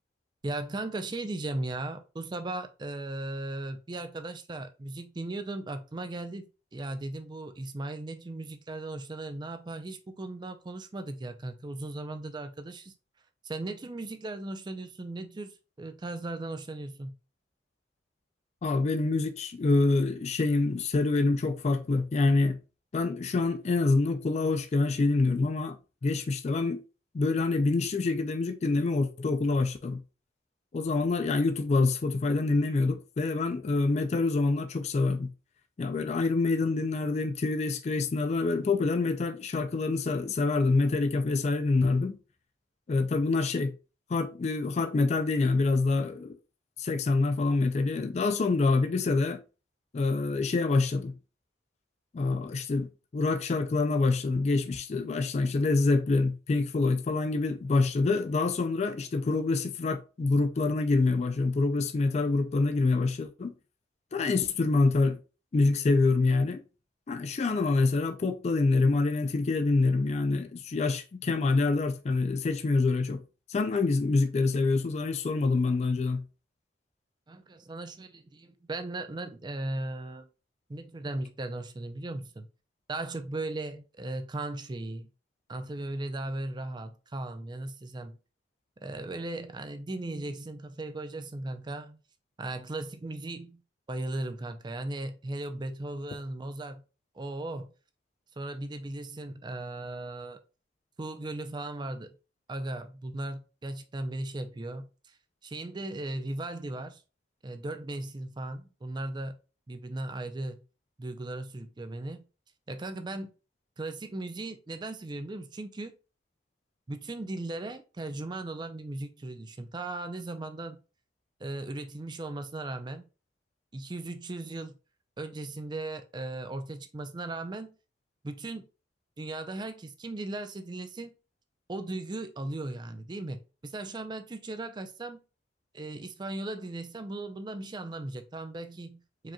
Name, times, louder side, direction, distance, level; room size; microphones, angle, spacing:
voice 1, 0.4-12.9 13.4-17.1 77.3-80.3 80.7-82.5 82.9-85.1 85.5-88.2 88.8-92.0 92.4-93.6 93.9-96.8 97.1-97.7 98.4-100.4 101.0-102.2 102.5-104.9 105.4-107.0 107.4-109.4 109.7-110.6 111.0-112.3 112.7-113.3 113.8-115.9 116.9-120.8 121.4-123.0 123.7-124.7 125.2-127.7 128.2-128.7 129.2-131.1 131.7-135.2 135.7-139.3, right 2 dB, 25° right, 0.4 m, -37 dB
voice 2, 18.6-22.6 22.9-25.8 26.0-26.8 27.1-30.0 30.7-35.3 35.8-42.2 42.9-43.7 44.1-46.4 46.8-49.4 49.9-51.1 52.1-63.5 64.1-65.2 65.5-66.6 67.1-73.2 73.5-76.2, left 3 dB, 40° left, 0.3 m, -26 dB
4.8 x 2.9 x 2.2 m
head